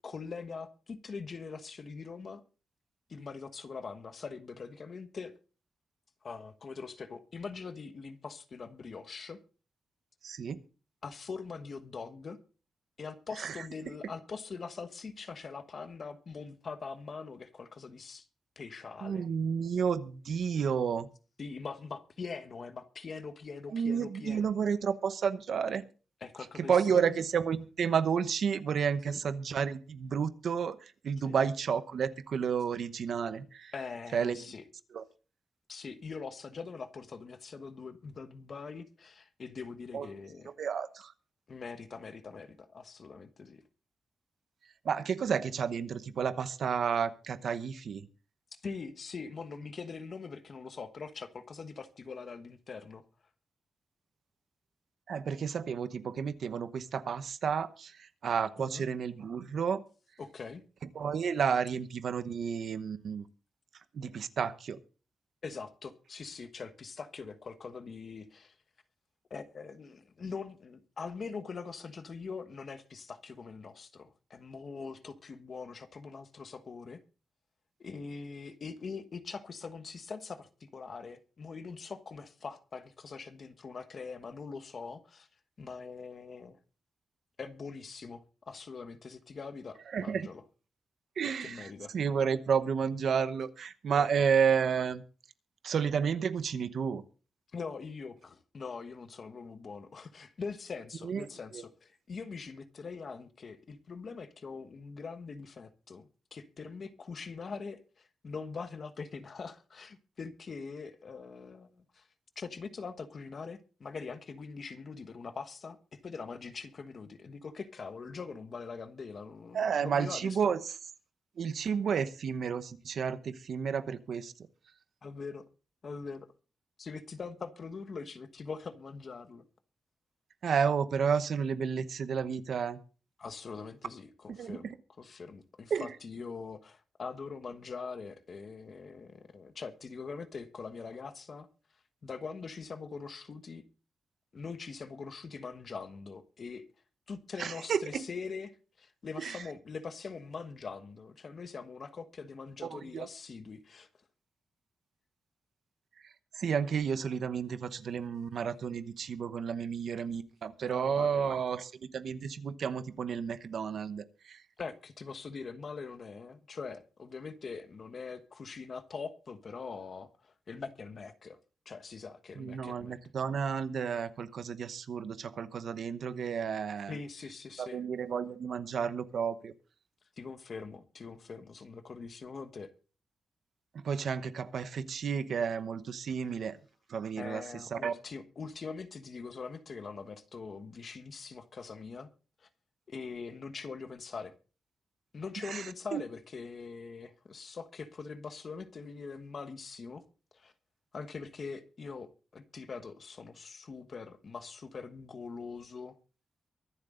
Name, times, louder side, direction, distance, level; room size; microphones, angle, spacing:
voice 1, 0.0-2.4 3.1-5.3 6.2-9.4 11.0-12.4 13.0-18.2 18.6-19.2 21.4-24.6 26.2-27.2 29.1-29.2 31.2-31.4 33.7-34.6 35.7-40.5 41.5-43.6 48.5-53.0 58.6-58.8 60.2-60.6 65.4-68.5 69.3-77.0 77.8-85.3 85.6-86.6 87.4-90.4 91.3-91.9 94.0-94.2 97.5-112.0 112.4-120.5 125.0-125.4 125.8-126.3 126.8-129.4 133.2-141.5 142.0-143.6 144.3-146.6 147.1-148.5 148.8-153.9 160.6-161.4 164.6-171.4 171.6-172.9 176.9-177.8 180.2-182.7 187.2-192.1 192.4-192.5 192.9-194.3 195.1-200.0 200.3-200.5 200.9-205.9, left 5 dB, 40° left, 1.2 m, -43 dB
voice 2, 10.2-10.6 13.4-13.6 19.0-21.1 23.7-25.8 26.7-33.7 34.1-34.4 34.9-35.0 39.9-40.1 40.6-41.1 44.8-48.1 55.1-59.8 60.9-63.3 63.9-64.8 89.9-90.3 91.2-95.0 95.6-97.0 101.0-101.3 101.5-101.6 119.5-120.6 121.4-124.5 130.4-132.8 134.3-134.6 135.7-135.9 147.4-148.0 149.2-149.4 152.6-153.1 156.3-164.4 172.4-177.0 177.6-179.5 183.8-186.6 186.9-187.4 187.7-188.0 195.4-196.0, right 7 dB, 60° right, 1.0 m, -31 dB
23.5 x 7.9 x 3.9 m
wide cardioid pair, 175°, 0 cm